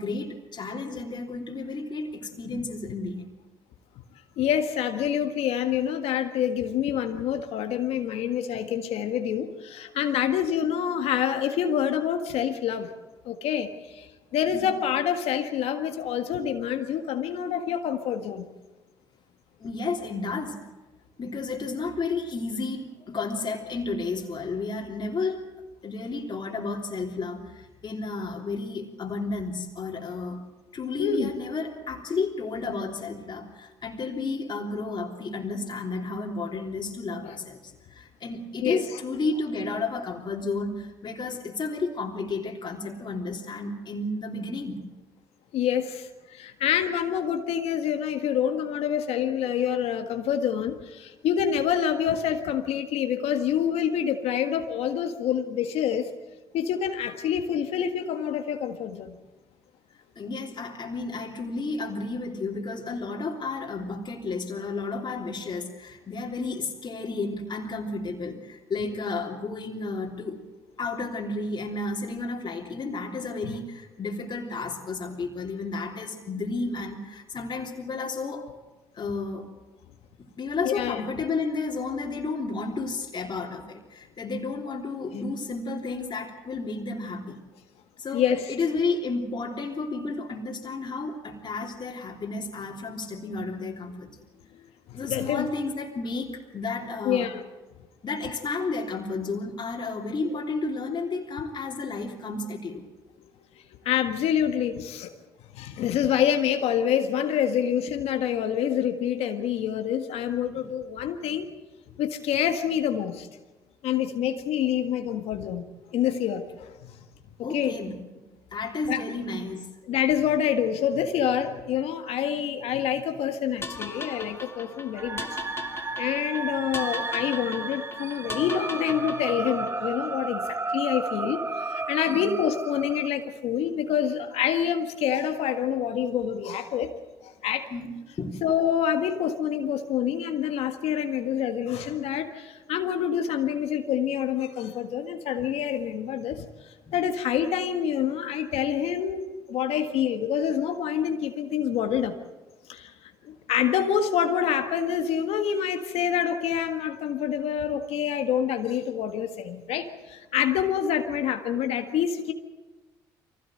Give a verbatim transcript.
great challenge and they are going to be very great experiences in the end. Yes, absolutely. And you know, that uh, gives me one more thought in my mind which I can share with you. And that is, you know, ha- if you've heard about self love, okay, there is a part of self love which also demands you coming out of your comfort zone. Yes, it does. Because it is not very easy concept in today's world. We are never really taught about self-love in a very abundance or uh, truly we are Hmm. never actually told about self-love until we uh, grow up. We understand that how important it is to love ourselves. And it is Yes. truly to get out of a comfort zone because it's a very complicated concept to understand in the beginning. Yes. And one more good thing is, you know, if you don't come out of your self, your uh, comfort zone, you can never love yourself completely because you will be deprived of all those full wishes which you can actually fulfill if you come out of your comfort zone. Yes, I, I mean, I truly agree with you because a lot of our uh, bucket list or a lot of our wishes, they are very scary and uncomfortable. Like uh, going uh, to outer country and uh, sitting on a flight, even that is a very difficult task for some people. Even that is dream, and sometimes people are so uh, people are so Yeah, yeah. comfortable in their zone that they don't want to step out of it, that they don't want to do simple things that will make them happy. So it is Yes. very important for people to understand how attached their happiness are from stepping out of their comfort zone. The That small is, things that make that uh, yeah. that expand their comfort zone are uh, very important to learn, and they come as the life comes at you. Absolutely. This is why I make always one resolution that I always repeat every year is I am going to do one thing which scares me the most and which makes me leave my comfort zone in this year. Okay. Okay, that is That, really nice. that is what I do. So this year, you know, I I like a person actually. I like a person very much, and uh, I wanted from a very long time to tell him, you know, what exactly I feel, and I've been postponing it like a fool because I am scared of I don't know what he's going to react with at. So I've been postponing, postponing, and then last year I made this resolution that I'm going to do something which will pull me out of my comfort zone. And suddenly I remember this that it's high time, you know, I tell him what I feel because there's no point in keeping things bottled up. At the most, what would happen is, you know, he might say that, okay, I'm not comfortable, or okay, I don't agree to what you're saying, right? At the most, that might happen, but at least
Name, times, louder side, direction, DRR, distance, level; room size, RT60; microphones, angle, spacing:
voice 1, 0.0-3.3 14.6-14.7 19.6-20.7 21.2-25.5 25.8-30.4 30.7-44.8 60.1-70.4 70.8-78.5 78.9-79.5 80.4-87.4 88.0-94.2 94.9-97.3 98.0-102.8 117.4-118.0 118.5-119.8 132.1-132.3 137.7-138.4, left 3 dB, 45° left, -1 dB, 3.3 m, -32 dB
voice 2, 4.4-12.9 13.2-14.1 14.3-18.5 31.0-31.3 38.6-38.8 45.5-56.1 56.5-59.1 80.6-81.0 88.1-88.5 94.9-95.5 97.0-97.4 103.8-105.1 105.5-111.5 112.0-113.3 113.8-115.6 115.9-116.7 117.5-117.8 118.9-119.0 119.9-125.3 126.0-136.9 137.2-137.7 138.4-152.1 152.7-152.9 153.2-162.3, left 9 dB, 75° left, 6 dB, 1.6 m, -27 dB
sound 1, 123.6-129.9, left 3 dB, 25° left, 1.8 m, -38 dB
sound 2, 124.9-133.1, right 3 dB, 25° right, 0.9 m, -33 dB
23.5 x 16.5 x 7.8 m, 1.2 s
supercardioid pair, 60°, 11 cm